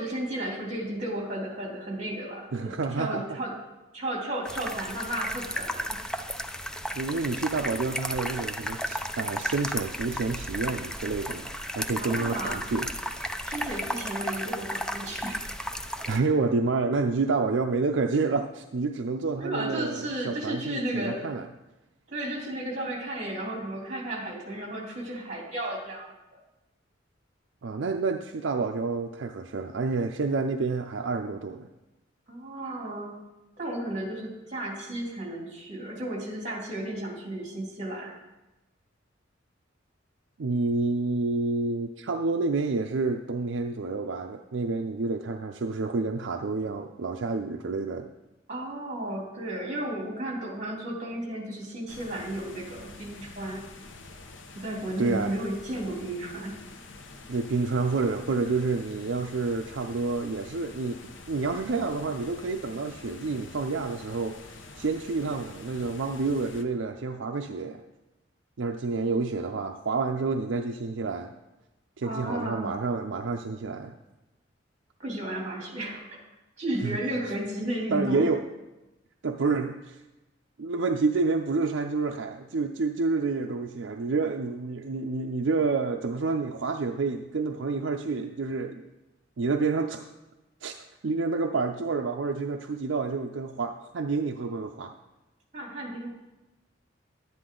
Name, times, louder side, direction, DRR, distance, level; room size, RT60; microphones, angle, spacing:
voice 1, 0.0-2.7 3.0-3.5 3.9-6.0 12.0-12.6 13.4-15.5 19.4-21.2 22.1-26.4 32.3-33.2 33.6-38.2 48.5-53.6 54.5-56.5 72.0-72.7 75.0-76.2 76.6-78.3 95.5-96.2, right 1 dB, 40° right, -1 dB, 2.9 m, -33 dB
voice 2, 2.5-3.2 7.0-13.3 16.1-21.5 27.6-31.7 40.4-48.1 55.0-55.4 57.3-61.0 61.3-64.4 64.8-67.8 68.6-71.3 72.0-73.9 76.8-77.0 77.9-78.4 79.2-80.0 80.6-88.8 89.4-90.1 90.6-90.7 91.0-94.9, right 4 dB, 75° right, 4 dB, 0.5 m, -29 dB
sound 1, 4.4-16.2, equal, 5° left, 0.4 m, -34 dB
sound 2, 51.9-66.6, left 3 dB, 80° left, 0.9 m, -47 dB
11.0 x 9.8 x 3.8 m, 1.0 s
head